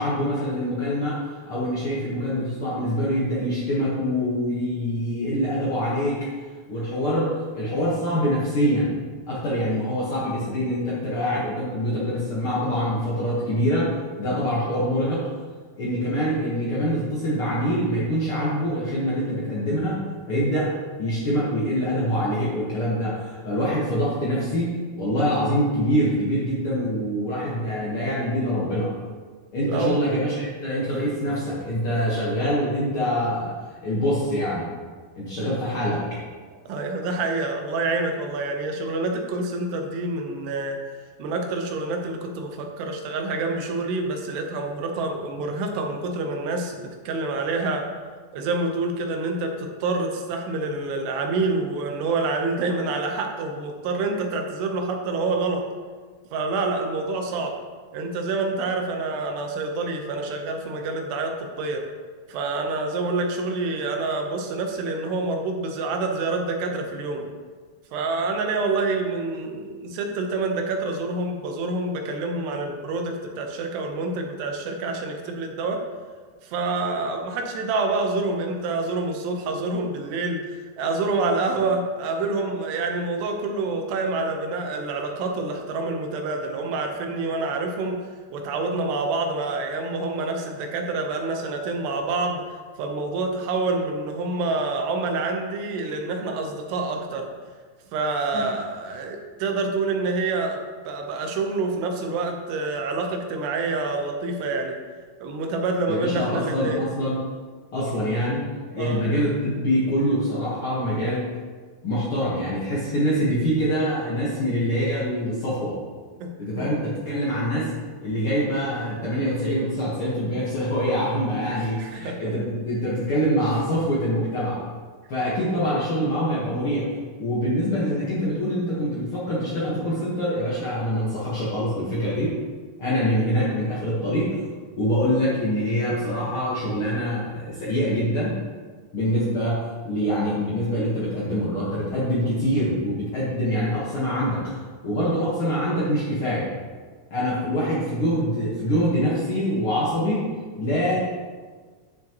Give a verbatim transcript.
عنده مثلا المكالمه، او ان شايف المكالمه دي صداع بالنسبه له يبدا يشتمك ويقل ادبه عليك، والحوار الحوار صعب نفسيا اكتر يعني ما هو صعب جسديا، ان انت بتبقى قاعد قدام الكمبيوتر ده بالسماعه طبعا فترات كبيره، ده طبعا حوار مرهق. ان كمان ان كمان تتصل بعميل ما يكونش عاجبه الخدمه اللي انت بتقدمها فيبدا يشتمك ويقل ادبه عليك والكلام ده، فالواحد في ضغط نفسي والله العظيم كبير كبير جدا، وواحد يعني لا يعلم بينا ربنا. انت شغلك يا باشا، انت انت رئيس نفسك، انت شغال، انت البوس يعني، انت شغال في حالك. ايوه ده حقيقة، الله يعينك والله. يعني شغلانات الكول سنتر دي من من اكتر الشغلانات اللي كنت بفكر اشتغلها جنب شغلي، بس لقيتها مرهقة مرهقة من كتر ما الناس بتتكلم عليها. زي ما بتقول كده ان انت بتضطر تستحمل العميل، وان هو العميل دايما على حق، ومضطر انت تعتذر له حتى لو هو غلط. فلا لا الموضوع صعب. انت زي ما انت عارف انا انا صيدلي، فانا شغال في مجال الدعايه الطبيه. فانا زي ما بقول لك شغلي انا بص نفسي، لان هو مربوط بعدد زيارات دكاتره في اليوم. فانا ليا والله من ست لثمان دكاتره زورهم بزورهم بكلمهم عن البرودكت بتاع الشركه والمنتج بتاع الشركه عشان يكتب لي الدواء. فمحدش ليه دعوه بقى ازورهم امتى، ازورهم الصبح، ازورهم بالليل، ازورهم على القهوه، اقابلهم. يعني الموضوع كله قائم على بناء العلاقات والاحترام المتبادل. هم عارفيني وانا عارفهم، وتعودنا مع بعض، يا اما هم نفس الدكاتره بقالنا سنتين مع بعض. فالموضوع تحول من ان هم عملاء عندي لان احنا اصدقاء اكتر. فتقدر تقول ان هي بقى شغل وفي نفس الوقت علاقه اجتماعيه لطيفه يعني متبادله ما بيننا احنا الاثنين. اصلا اصلا يعني المجال الطبي كله بصراحه مجال محترم، يعني تحس الناس اللي فيه كده ناس من اللي هي من الصفوه. انت فاهم، انت بتتكلم عن الناس اللي جايبه ثمانية وتسعين وتسعة وتسعين بالمية في ثانويه عامه، يعني انت بتتكلم مع صفوه المجتمع، فاكيد طبعا الشغل معاهم هيبقى مريح. وبالنسبه لانك انت بتقول انت كنت بتفكر تشتغل في كول سنتر، يا باشا انا ما انصحكش خالص بالفكره دي. انا من هناك من اخر الطريق، وبقول لك ان هي بصراحه شغلانه سيئه جدا بالنسبه لي، يعني بالنسبه اللي انت بتقدمه. انت بتقدم كتير وبتقدم يعني اقصى ما عندك، وبرضه اقصى ما عندك مش كفايه. انا الواحد في جهد في جهد نفسي وعصبي لا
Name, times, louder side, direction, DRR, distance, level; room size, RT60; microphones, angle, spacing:
voice 1, 0.0-6.2 6.7-8.9 9.3-13.9 14.2-15.2 15.8-20.0 20.3-20.7 21.0-28.9 29.5-33.5 33.8-34.7 35.2-36.2 98.3-98.4 105.9-107.2 107.7-108.4 108.7-111.3 111.8-115.8 116.4-117.7 118.0-124.6 125.1-126.9 127.2-132.3 132.8-134.4 134.8-138.3 138.9-139.6 139.8-144.5 144.8-146.5 147.1-150.2 150.5-151.0, equal, 80° left, -8 dB, 1.2 m, -24 dB
voice 2, 36.7-40.8 41.2-47.8 48.3-55.6 56.3-57.5 57.9-61.8 62.3-67.3 67.9-75.8 76.4-88.0 88.3-92.4 92.8-97.3 97.9-100.6 100.9-104.8 105.2-106.9 108.8-109.1 116.2-116.3 116.6-116.8 121.6-122.2, right 3 dB, 80° right, 3 dB, 3.0 m, -27 dB
14.0 x 6.2 x 3.0 m, 1.5 s
omnidirectional pair, 4.9 m